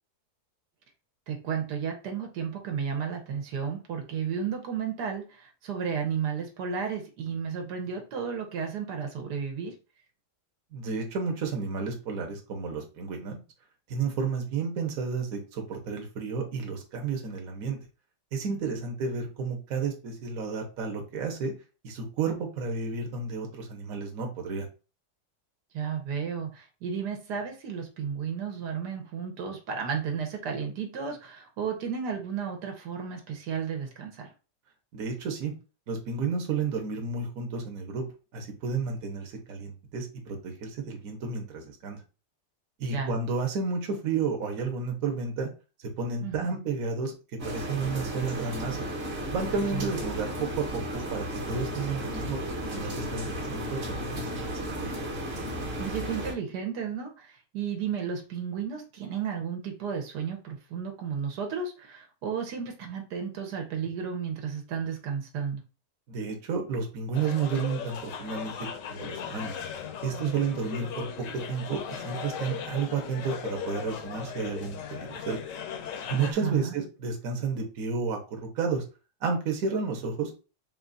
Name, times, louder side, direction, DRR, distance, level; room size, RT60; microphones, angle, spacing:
voice 1, 1.3-9.7 25.7-34.3 42.9-43.2 46.2-46.6 49.7-49.9 55.8-65.6 70.2-70.4 76.2-76.8, right 7 dB, 90° right, 4 dB, 1.5 m, -33 dB
voice 2, 10.7-13.4 13.9-17.8 18.3-21.5 21.8-24.7 34.9-35.5 35.9-38.0 38.3-42.0 42.8-45.5 46.0-47.1 47.4-48.9 49.3-54.9 66.1-69.6 70.0-75.4 76.1-78.8 79.2-80.3, right 5 dB, 60° right, 2 dB, 1.3 m, -31 dB
sound 1, 47.4-56.3, equal, 45° right, 1.2 m, -34 dB
sound 2, 67.1-76.3, left 7 dB, 65° left, 0.8 m, -38 dB
3.9 x 2.4 x 3.9 m, 0.32 s
omnidirectional pair, 1.7 m